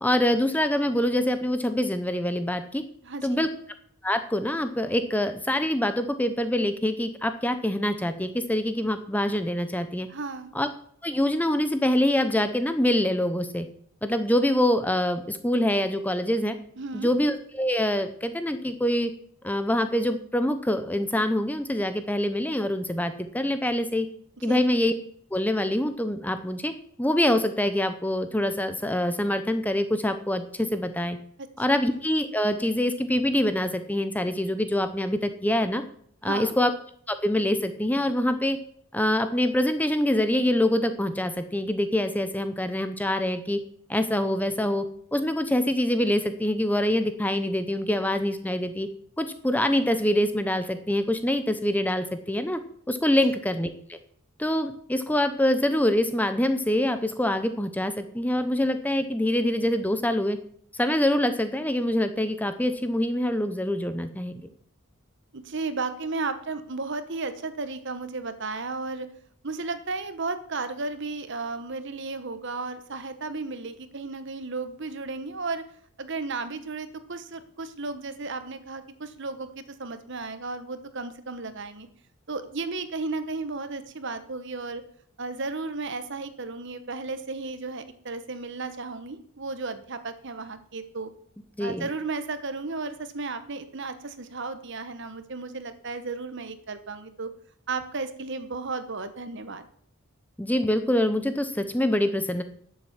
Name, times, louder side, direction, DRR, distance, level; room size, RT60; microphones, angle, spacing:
voice 1, 0.0-2.8 3.2-3.5 4.0-10.1 10.5-10.7 11.0-13.7 14.0-16.6 16.9-19.1 19.4-24.1 24.4-24.9 25.3-26.7 27.0-31.2 31.6-35.8 36.2-36.7 37.1-38.6 38.9-43.6 43.9-44.8 45.1-48.9 49.2-52.6 52.9-54.0 54.4-60.4 60.7-64.5 91.6-91.8 100.4-102.4, left 1 dB, 10° left, 9 dB, 0.8 m, -25 dB
voice 2, 10.1-10.5 16.8-17.1 24.5-24.7 36.2-36.6 53.2-53.4 65.3-69.1 69.4-75.6 76.0-81.9 82.3-84.8 85.2-91.1 91.6-97.3 97.7-99.7, right 3 dB, 55° right, 11 dB, 1.2 m, -34 dB
11.5 x 7.7 x 7.4 m, 0.63 s
head